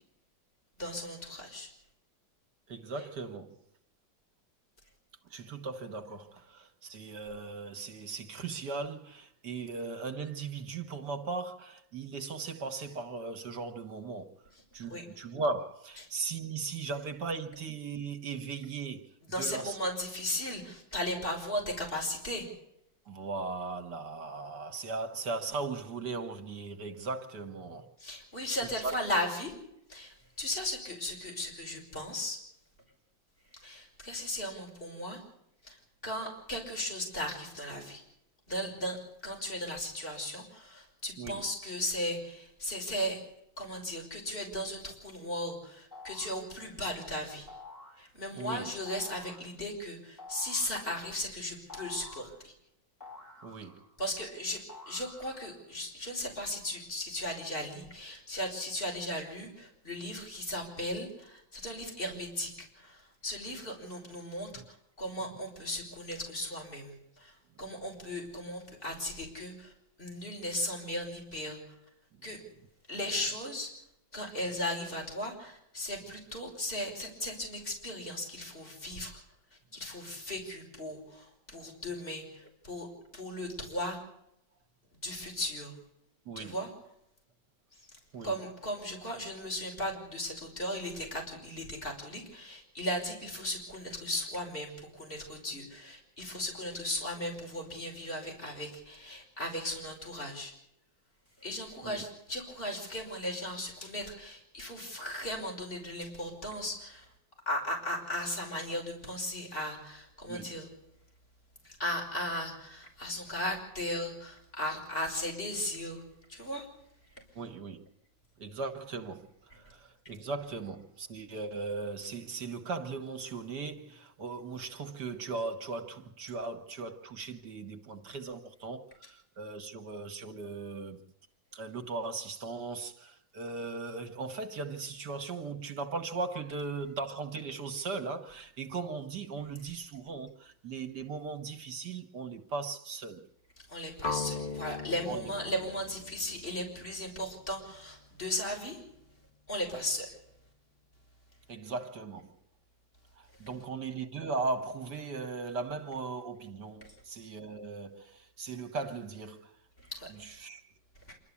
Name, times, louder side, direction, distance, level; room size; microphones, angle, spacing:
voice 1, 0.8-1.7 3.0-3.1 14.9-15.0 19.3-22.5 28.0-29.5 29.9-32.4 33.5-35.2 35.6-38.0 38.5-43.2 43.6-47.5 48.0-52.5 54.0-69.7 70.0-71.6 72.2-72.4 72.9-73.7 74.1-79.2 79.5-82.9 83.1-84.0 85.0-85.8 86.4-86.7 87.7-87.9 88.2-100.5 101.4-107.1 107.5-110.7 111.6-116.0 116.3-116.7 143.6-148.8 149.5-150.2 156.8-156.9 159.8-160.4 161.1-161.2, left 1 dB, 30° left, 5.9 m, -36 dB
voice 2, 2.7-3.6 5.3-14.4 14.7-19.1 19.4-19.8 23.1-27.9 28.8-29.0 41.2-41.4 48.4-48.7 53.4-53.8 64.6-64.7 86.3-86.6 88.1-88.4 101.8-102.0 110.3-110.6 117.3-117.8 118.4-131.0 131.5-143.3 145.1-145.3 151.5-152.3 153.2-159.5 160.2-160.6, right 4 dB, 65° right, 1.9 m, -38 dB
sound 1, 45.9-46.5 47.5-48.0 48.9-49.5 50.2-50.8 51.7-52.4 53.0-54.0 54.7-55.5, left 3 dB, 10° left, 5.2 m, -49 dB
sound 2, 144.0-148.0, left 4 dB, 50° left, 0.5 m, -39 dB
27.0 x 13.0 x 8.5 m
omnidirectional pair, 2.0 m